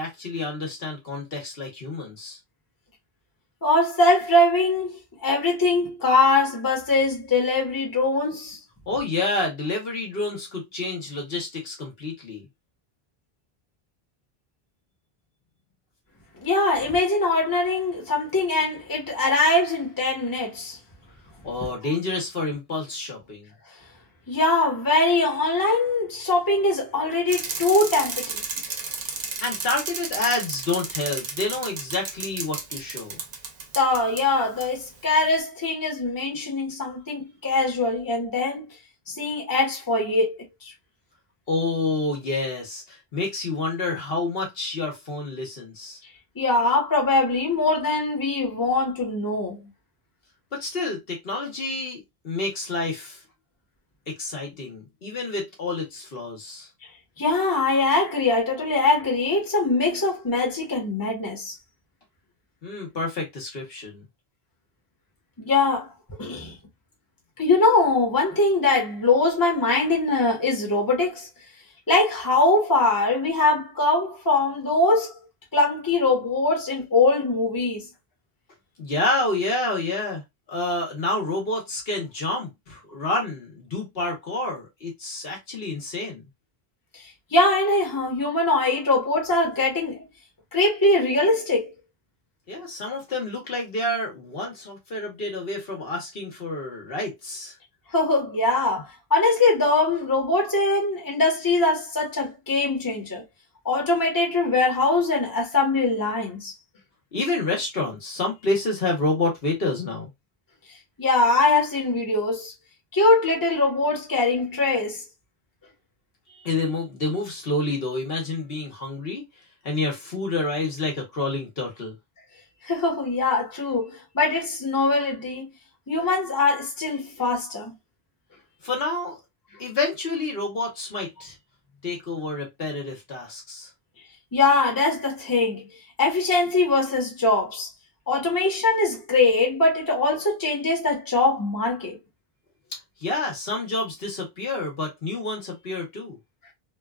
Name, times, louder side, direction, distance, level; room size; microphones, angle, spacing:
voice 1, 0.0-2.4 8.9-12.4 21.4-23.5 29.4-33.2 41.5-46.0 50.5-53.2 54.1-56.7 62.6-64.0 78.8-80.2 80.5-86.2 92.5-97.5 107.1-110.1 116.3-119.2 119.6-121.9 128.6-129.2 129.6-131.3 131.8-133.7 143.0-146.2, left 2 dB, 65° left, 1.2 m, -28 dB
voice 2, 3.6-8.6 16.4-20.8 24.3-28.4 33.7-38.7 39.1-40.4 40.6-40.7 46.4-49.6 57.2-61.5 65.4-65.9 66.2-66.5 67.4-71.3 71.9-75.1 75.5-77.9 87.3-90.0 90.5-91.7 97.9-103.2 103.6-106.5 111.0-112.5 112.9-115.0 122.6-125.5 125.9-127.7 134.3-135.7 136.0-137.7 138.1-142.0, left 2 dB, 20° left, 0.9 m, -22 dB
Bicycle, 27.3-34.2 34.6-34.7, right 4 dB, 50° right, 0.6 m, -33 dB
2.9 x 2.2 x 2.3 m
omnidirectional pair, 1.0 m